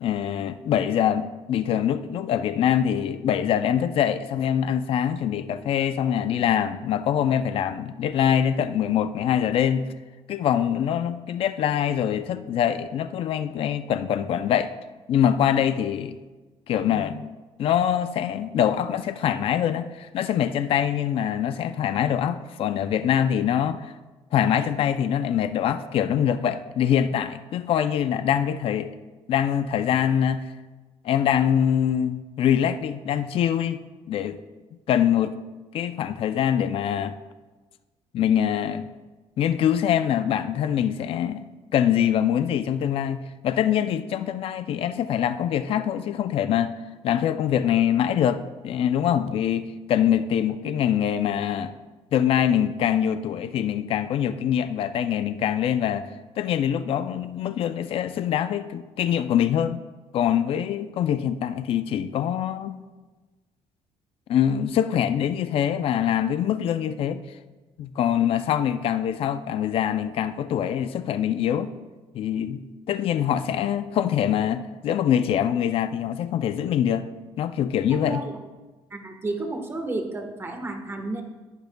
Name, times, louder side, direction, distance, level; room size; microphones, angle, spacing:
voice 1, 0.0-9.9 10.3-14.7 15.1-16.2 16.7-17.3 17.6-23.9 24.3-28.9 29.3-30.5 31.0-34.4 34.9-35.3 35.7-37.2 38.1-38.9 39.4-46.7 47.0-51.7 52.1-59.8 60.1-62.8 64.3-67.2 67.8-71.7 72.1-72.6 72.9-77.1 77.4-78.2, left 9 dB, 55° left, 0.4 m, -24 dB
voice 2, 78.9-81.2, right 2 dB, 20° right, 1.2 m, -31 dB
12.0 x 10.5 x 2.2 m
cardioid pair, 125°, 11 cm